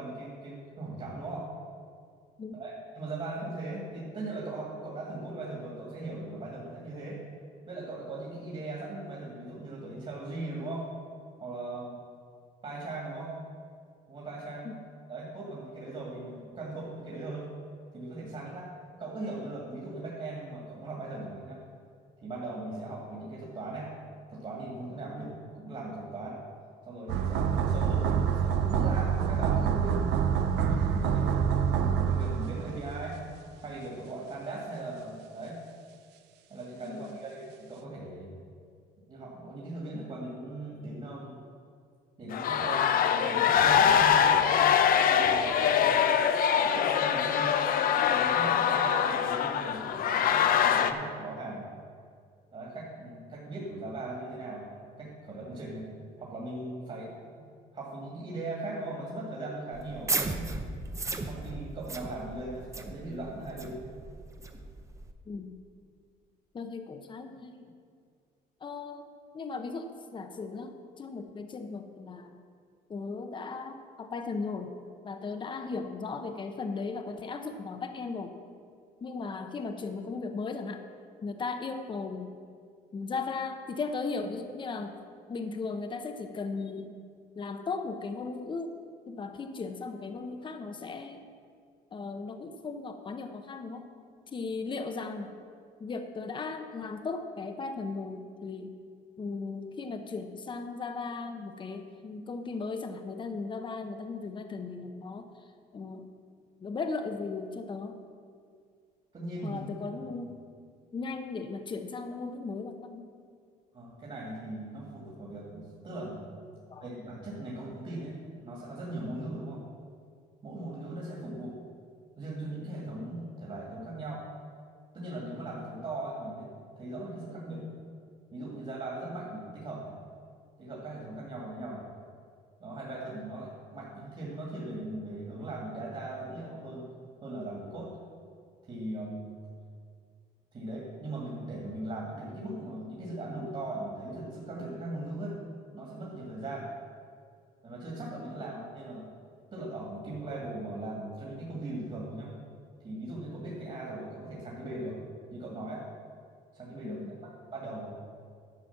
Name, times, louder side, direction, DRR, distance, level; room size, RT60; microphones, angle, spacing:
voice 1, 0.0-1.5 2.5-7.2 7.7-10.9 11.4-12.0 12.6-13.4 14.1-14.7 15.1-17.5 17.9-18.7 19.0-21.6 22.2-23.9 24.3-26.4 26.9-30.0 30.6-33.2 33.6-35.6 36.5-38.3 39.1-41.4 42.2-44.7 45.2-46.0 46.6-47.5 48.1-51.7 52.5-55.9 56.2-57.4 57.7-60.1 61.2-63.8 109.1-110.1 113.7-116.3 116.8-119.6 120.4-121.6 122.2-124.2 124.9-126.5 126.8-127.6 128.3-129.9 130.6-131.8 132.6-136.9 137.2-137.9 138.7-139.4 140.5-145.4 145.7-146.7 147.6-149.1 149.5-152.3 152.8-155.0 155.3-155.8 156.5-157.1 157.5-157.9, right 2 dB, 35° right, -5 dB, 2.2 m, -39 dB
sound 1, 27.1-33.2 33.4-33.5, right 7 dB, 85° right, 0.7 m, -27 dB
sound 2, 42.3-50.9, left 8 dB, 60° left, 0.6 m, -24 dB
sound 3, 59.7-65.1, right 3 dB, 15° right, 0.7 m, -36 dB
voice 2, 66.5-67.7 68.6-69.1 69.3-72.4 72.9-74.7 75.0-78.3 79.0-80.8 81.2-82.3 82.9-85.0 85.3-87.0 87.4-88.8 89.1-91.2 91.9-93.9 94.3-95.3 95.8-98.7 99.2-105.3 105.7-106.1 106.6-108.0 109.4-110.4 110.9-113.1 116.7-116.9 156.8-157.2, left 4 dB, 30° left, 7 dB, 0.8 m, -37 dB
11.5 x 5.0 x 7.3 m, 2.2 s
cardioid pair, 110°, 17 cm